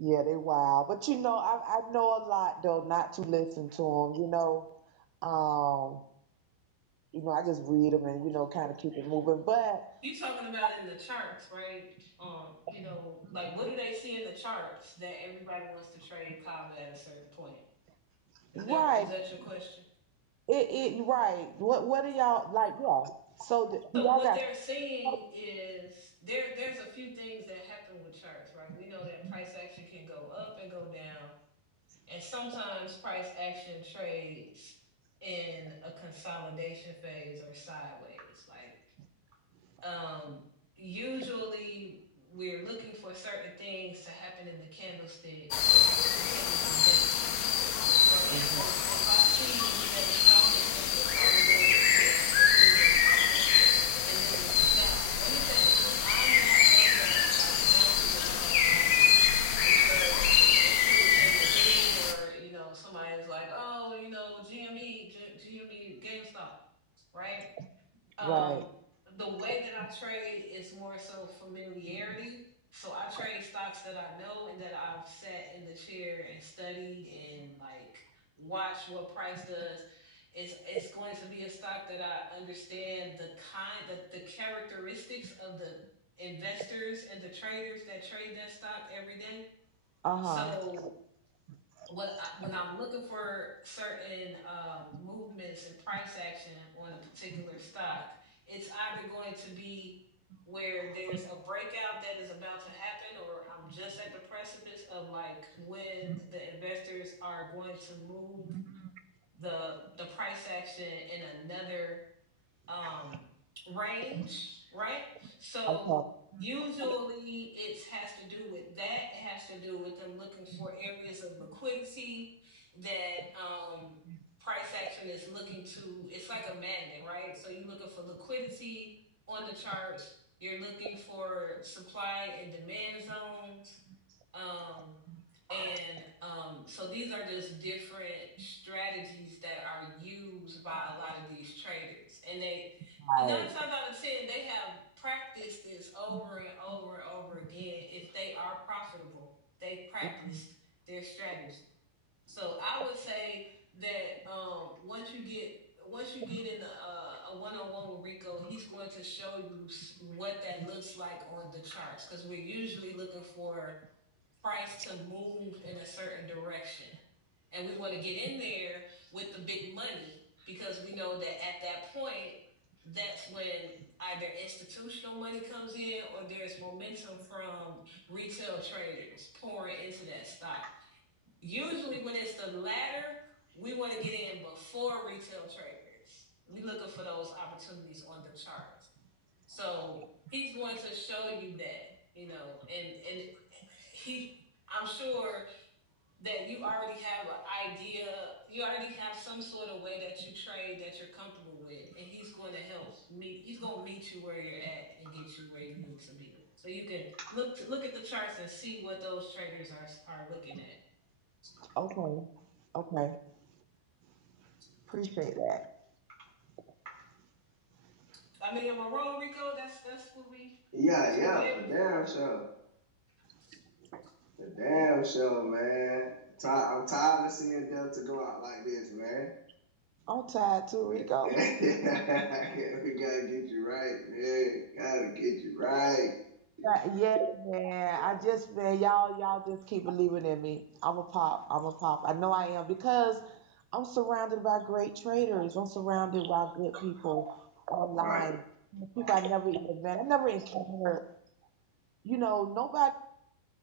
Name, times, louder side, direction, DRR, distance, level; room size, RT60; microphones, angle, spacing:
voice 1, 0.0-4.7 5.2-6.0 7.1-9.9 12.8-13.0 18.6-19.1 20.5-24.4 25.1-25.2 29.2-29.4 48.3-48.6 58.7-58.9 61.2-61.3 67.6-67.7 68.2-68.6 71.9-72.0 73.2-73.3 90.0-90.6 91.8-91.9 97.3-97.5 106.0-106.2 108.4-108.9 114.1-114.3 115.7-116.0 116.3-116.5 116.8-116.9 120.5-120.7 124.1-124.2 135.1-135.2 135.5-135.7 143.0-143.5 146.1-146.2 146.7-146.8 150.0-150.4 156.3-156.4 205.8-205.9 211.8-212.3 212.7-213.2 214.9-215.7 223.9-224.0 230.1-231.4 236.6-243.4 243.7-247.4 247.7-248.4 248.7-251.0 252.1-252.9, right 12 dB, 85° right, 10 dB, 3.2 m, -31 dB
voice 2, 10.0-17.6 18.5-19.8 23.9-31.3 32.1-34.7 35.2-38.7 39.8-40.4 40.8-45.7 46.1-47.3 48.1-53.4 54.0-59.2 59.5-66.5 67.1-67.4 68.2-68.6 69.1-72.4 72.7-78.0 78.4-85.7 86.2-89.4 90.2-90.9 91.9-99.9 100.5-108.5 109.3-112.0 112.7-113.2 113.7-116.0 116.4-124.0 124.4-128.9 129.3-130.1 130.4-133.8 134.3-134.9 135.5-149.3 149.6-150.5 150.9-151.6 152.3-153.4 153.7-155.5 155.8-163.7 164.4-167.0 167.5-172.3 172.8-173.7 174.0-181.0 181.4-183.1 183.5-188.7 189.5-190.0 190.3-191.9 192.1-193.2 193.5-194.2 194.7-195.6 196.2-207.0 207.3-210.7 218.4-220.5 221.0-222.1 223.5-223.6, equal, 10° right, -4 dB, 2.3 m, -41 dB
sound 1, 45.5-62.1, left 9 dB, 80° left, 2.8 m, -24 dB
voice 3, 220.7-222.4 224.4-226.1 226.4-229.3 230.9-236.1 248.0-248.2, right 1 dB, 25° right, -3 dB, 0.4 m, -31 dB
17.0 x 6.0 x 3.7 m, 0.68 s
omnidirectional pair, 5.8 m